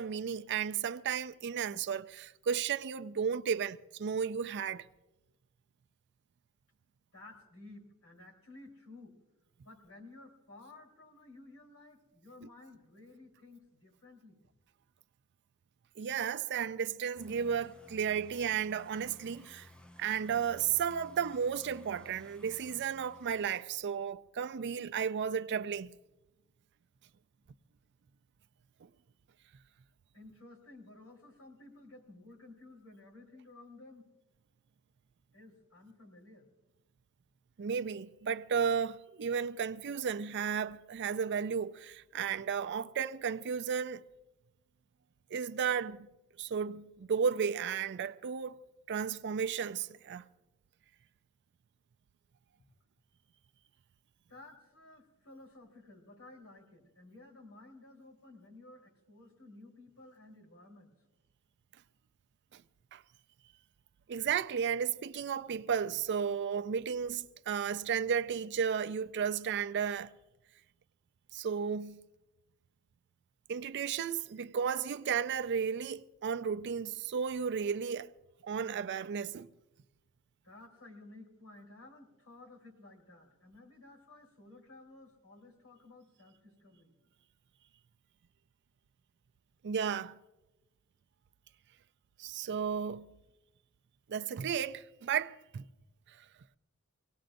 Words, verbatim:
meaning and sometime in answer question you don't even know you had. That's deep and actually true. But when you're far from the usual life, your mind really thinks differently. Yes, and distance give a clarity and honestly, and uh, some of the most important decision of my life. So come wheel, I was uh, traveling. Interesting, but also some people get more confused when everything around them is unfamiliar. Maybe, but uh, even confusion have has a value, and uh, often confusion is the so doorway and uh, to transformations. Yeah. That's uh, philosophical, but I like it. And yeah, the mind does open when you're exposed to new people and environments. Exactly, and speaking of people, so meeting st- uh, stranger teacher you trust and uh, so institutions because you can uh, really on routine, so you really on awareness. That's a unique point. I haven't thought of it like that. And maybe that's why solo travelers always talk about self discovery. Yeah, so that's a great, but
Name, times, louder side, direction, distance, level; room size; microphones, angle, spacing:
voice 1, 0.0-4.9 16.0-19.7 20.0-25.9 37.6-44.0 45.3-46.1 46.4-48.6 48.9-50.2 62.9-63.0 64.1-70.1 71.3-72.0 73.5-78.1 78.4-79.5 89.6-90.2 92.2-93.1 94.1-95.6, right 7 dB, 50° right, 0.4 m, -33 dB
voice 2, 7.1-9.1 9.6-14.4 30.1-34.1 35.3-36.5 54.3-60.9 80.4-86.9, left 2 dB, 75° left, 3.7 m, -54 dB
sound 1, 17.2-23.6, left 1 dB, 5° left, 0.5 m, -56 dB
25.0 x 18.0 x 2.6 m
head